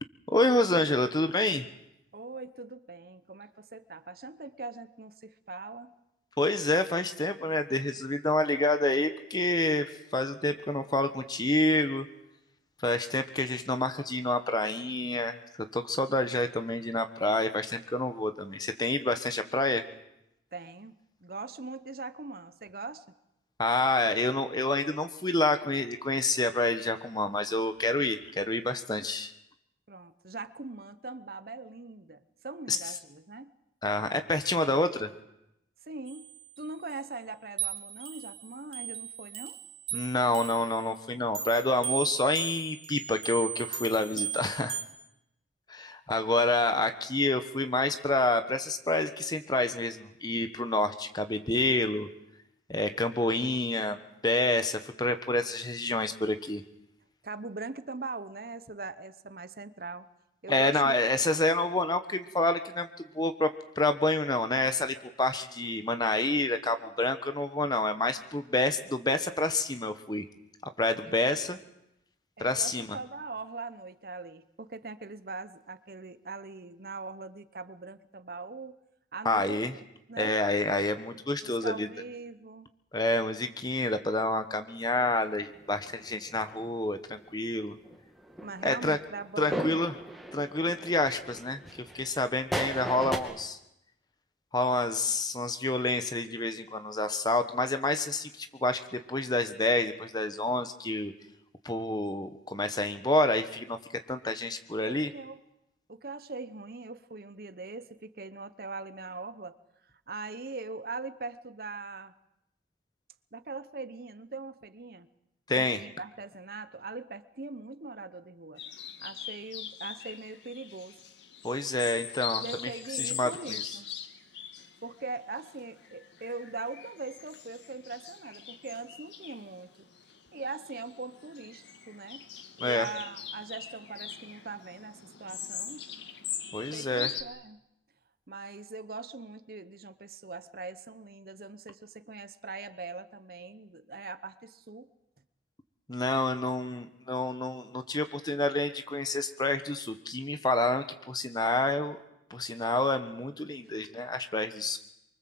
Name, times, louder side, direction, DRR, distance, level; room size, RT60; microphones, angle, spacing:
voice 1, 0.3-1.6 6.4-12.1 12.8-15.4 15.7-19.9 23.6-29.3 32.7-32.8 33.8-35.1 39.9-44.8 45.7-52.1 52.7-56.6 60.5-62.9 63.1-70.2 70.8-71.6 72.4-73.0 79.2-79.7 80.2-81.9 82.9-87.8 88.6-89.0 89.4-90.0 90.3-91.6 91.9-93.6 94.5-101.1 101.6-103.8 104.1-105.1 115.5-115.8 121.4-122.7 123.0-123.8 132.6-132.9 136.5-137.1 145.9-152.0 152.3-154.8, left 2 dB, 20° left, 10 dB, 1.2 m, -28 dB
voice 2, 2.1-5.9 20.5-23.1 24.0-24.1 29.9-33.5 35.9-39.6 53.2-53.4 57.2-60.1 60.4-61.0 71.1-71.3 72.4-78.8 79.1-79.8 80.1-80.4 81.4-82.7 88.4-89.9 104.8-105.4 105.9-109.6 110.1-112.1 113.3-115.1 115.5-118.6 119.0-121.0 122.4-123.9 124.6-129.9 130.3-132.2 132.6-135.9 136.7-137.6 138.3-144.9, right 3 dB, 55° right, 13 dB, 0.9 m, -41 dB
sound 1, 36.1-36.6 36.9-37.0 37.6-40.8 41.3-44.8, right 10 dB, 30° right, 2.9 m, -37 dB
sound 2, 84.8-86.8 87.2-87.6 87.9-93.2, right 1 dB, ahead, 2.3 m, -38 dB
sound 3, 118.6-137.2, left 9 dB, 80° left, 1.5 m, -41 dB
24.0 x 24.0 x 7.8 m, 0.84 s
head